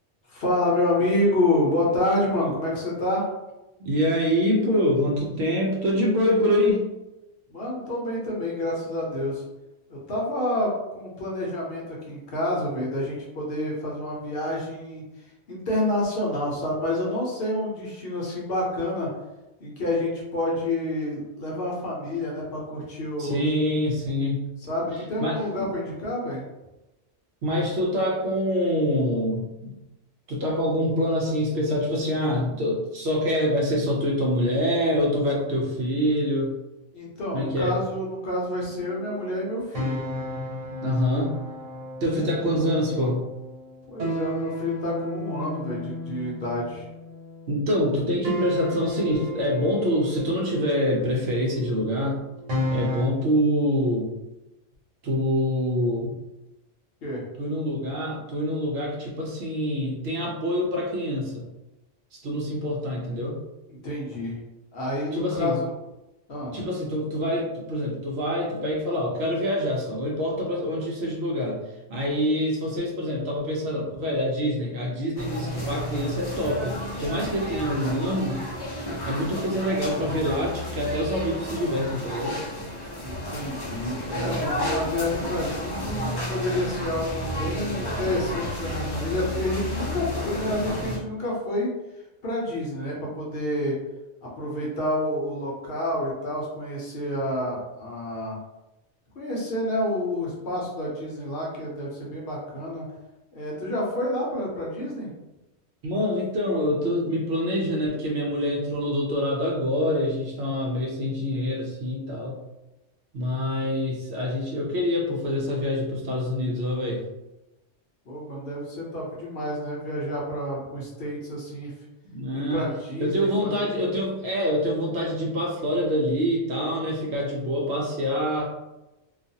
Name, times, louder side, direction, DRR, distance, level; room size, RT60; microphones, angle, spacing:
voice 1, 0.3-3.3 7.5-9.4 9.9-15.0 15.5-19.1 19.6-23.4 24.7-26.4 36.9-40.1 40.9-41.3 42.2-42.3 43.9-46.9 57.0-57.2 63.7-64.4 64.7-65.7 66.3-66.6 83.0-91.7 92.2-93.8 94.2-98.4 99.2-102.9 103.3-105.1 118.1-121.7 122.3-123.6, left 1 dB, 55° left, -4 dB, 0.8 m, -28 dB
voice 2, 3.8-6.9 23.2-24.4 25.2-25.7 27.4-29.7 30.3-36.5 37.3-37.8 40.8-41.4 42.0-43.3 47.5-52.2 52.7-54.1 55.0-56.2 57.4-61.4 62.1-63.4 65.1-65.6 66.5-71.6 71.9-78.4 79.1-82.4 105.8-112.4 113.1-117.1 122.0-122.7 123.0-128.5, equal, 65° right, -2 dB, 0.8 m, -25 dB
sound 1, 38.4-47.6 48.2-53.0, left 1 dB, 90° right, 1.2 m, -34 dB
sound 2, 75.2-91.0, left 1 dB, 35° left, 0.4 m, -32 dB
2.4 x 2.3 x 2.6 m, 0.99 s
omnidirectional pair, 1.3 m